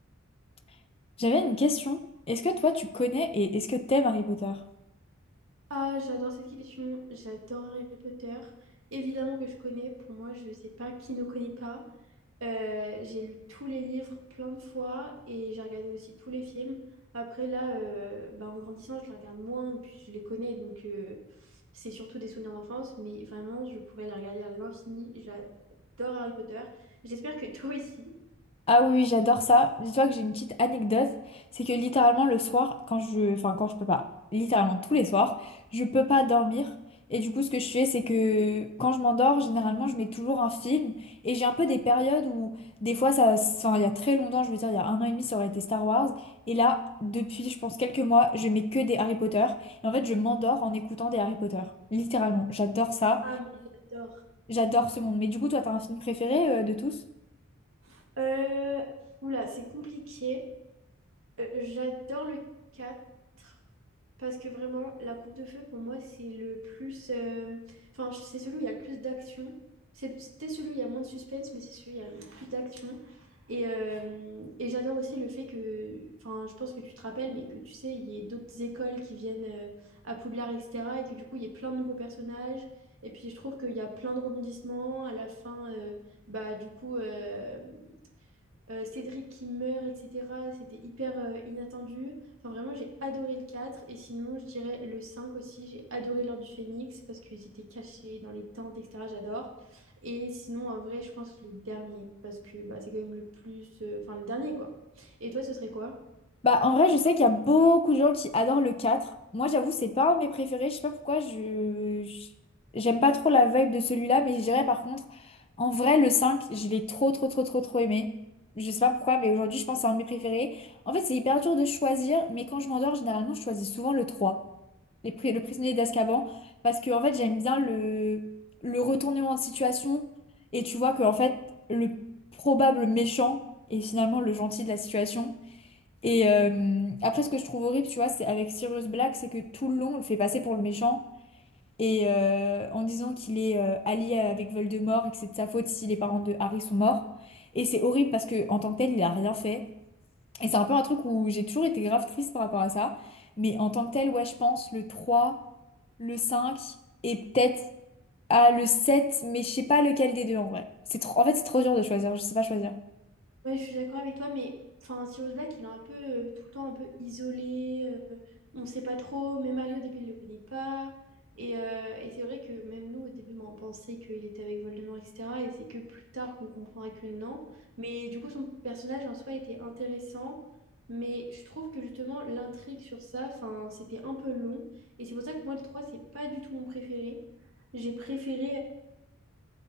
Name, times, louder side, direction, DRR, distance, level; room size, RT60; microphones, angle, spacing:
voice 1, 1.2-4.6 28.7-34.0 34.3-36.7 37.1-41.0 41.2-42.5 42.8-46.2 46.5-53.2 54.5-57.0 106.4-112.3 112.7-115.0 115.6-118.1 118.6-124.4 125.0-126.4 126.6-128.2 128.6-130.1 130.5-131.4 131.7-132.0 132.4-133.4 133.7-135.3 136.0-141.0 141.8-147.0 147.5-149.6 150.4-152.9 153.4-155.4 156.0-156.7 157.0-157.6 158.3-160.6 160.9-162.8, left 2 dB, 30° left, 7 dB, 0.6 m, -26 dB
voice 2, 5.7-8.5 8.9-11.8 12.4-16.8 17.1-21.2 21.7-25.5 26.0-26.7 27.0-28.1 53.2-53.5 53.9-54.2 57.8-58.9 59.2-60.4 61.4-62.4 62.7-63.0 63.4-63.5 64.2-69.6 70.0-73.2 73.5-79.7 80.0-82.6 83.0-86.0 86.3-88.0 88.7-92.2 92.4-104.7 105.0-106.0 163.4-164.5 164.8-168.2 168.5-170.9 171.4-177.4 177.8-180.4 180.9-184.6 185.0-187.2 187.7-188.6, right 1 dB, 80° right, 1 dB, 2.0 m, -37 dB
14.5 x 7.1 x 4.2 m, 0.91 s
head